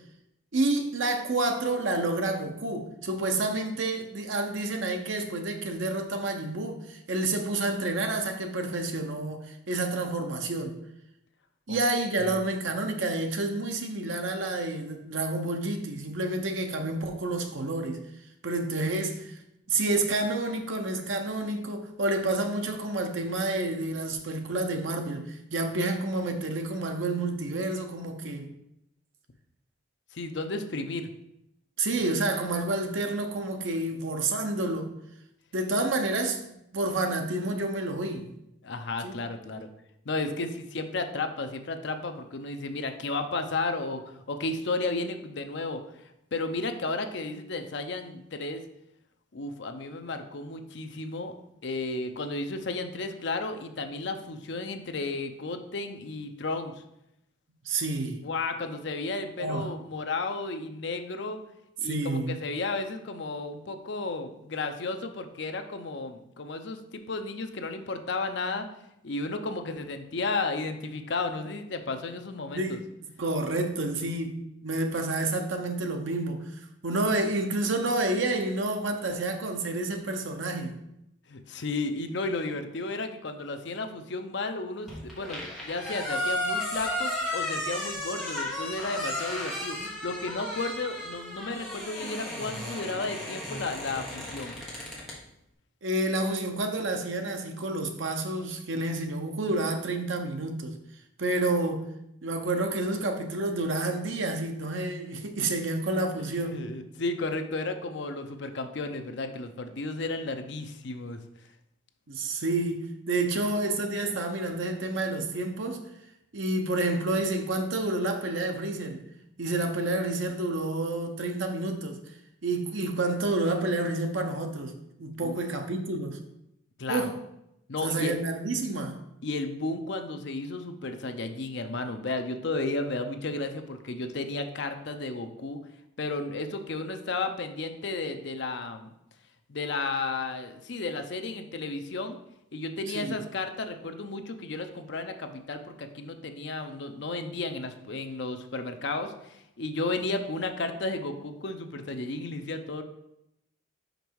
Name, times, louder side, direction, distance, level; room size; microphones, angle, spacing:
voice 1, 0.5-10.8 11.7-18.0 18.4-19.4 19.7-28.5 31.8-34.9 35.5-38.3 39.0-39.1 40.2-40.5 57.6-58.3 59.4-59.7 61.8-62.4 72.5-72.9 73.2-76.4 76.8-80.7 95.8-100.8 101.2-101.9 102.2-106.6 112.1-115.8 116.3-119.0 119.4-122.0 122.4-126.2 126.9-127.2 127.8-129.0 142.9-143.2, right 2 dB, 70° right, 0.8 m, -29 dB
voice 2, 30.1-31.1 38.6-39.7 40.1-45.8 46.3-48.6 49.3-51.3 51.6-56.8 58.2-61.4 61.8-68.7 69.0-72.8 81.3-94.6 106.5-111.2 125.2-125.4 126.8-127.1 127.7-128.2 129.2-135.6 136.0-138.9 139.5-142.2 142.5-152.8, left 3 dB, 60° left, 0.6 m, -33 dB
sound 1, 84.9-95.2, left 1 dB, ahead, 1.3 m, -34 dB
5.2 x 5.1 x 4.6 m
head